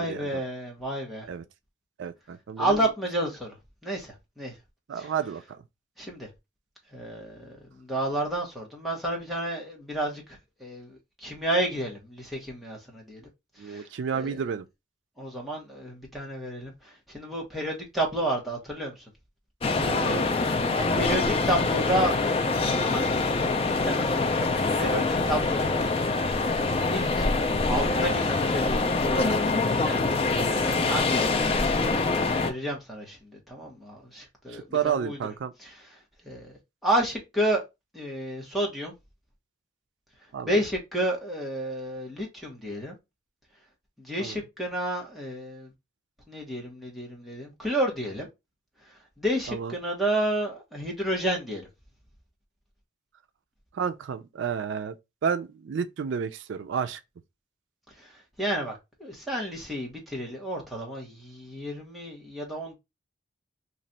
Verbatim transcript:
Vay be, vay be. Evet. Evet kanka. Aldatmacalı soru. Neyse, neyse. Tamam, hadi bakalım. Şimdi e, dağlardan sordum. Ben sana bir tane birazcık e, kimyaya girelim. Lise kimyasına diyelim. O, kimyam iyidir e, benim. O zaman e, bir tane verelim. Şimdi bu periyodik tablo vardı, hatırlıyor musun? Periyodik tabloda tablo altındaki vereceğim sana şimdi, tamam mı? Şıkları, Şıkları alayım kankam. Ee, A şıkkı e, sodyum. Anladım. B şıkkı e, lityum diyelim. C Anladım. şıkkına e, ne diyelim ne diyelim ne diyelim? Klor diyelim. D şıkkına da hidrojen diyelim. Kankam ee, ben lityum demek istiyorum. A şıkkı. Yani bak, sen liseyi bitireli ortalama yirmi ya da on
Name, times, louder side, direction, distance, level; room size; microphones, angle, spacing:
voice 1, 0.0-1.3 2.6-3.6 3.8-4.6 5.0-5.1 6.0-6.3 6.9-13.3 13.6-13.9 14.1-14.4 15.2-19.0 20.8-23.3 23.7-25.8 26.5-27.3 27.7-31.6 31.8-35.3 35.6-36.0 36.2-36.5 36.8-37.6 37.9-38.9 40.4-42.9 44.0-45.7 46.3-48.3 49.2-51.7 58.0-62.7, right 1 dB, ahead, 1.1 m, -31 dB
voice 2, 2.0-2.8 4.9-5.4 13.6-14.6 19.8-20.2 20.6-21.0 34.5-35.5 40.3-40.5 44.2-44.4 49.5-49.7 53.7-54.9 55.2-57.0, right 7 dB, 80° right, 0.4 m, -31 dB
sound 1, 19.6-32.5, left 3 dB, 30° left, 0.4 m, -25 dB
3.1 x 2.5 x 4.0 m
head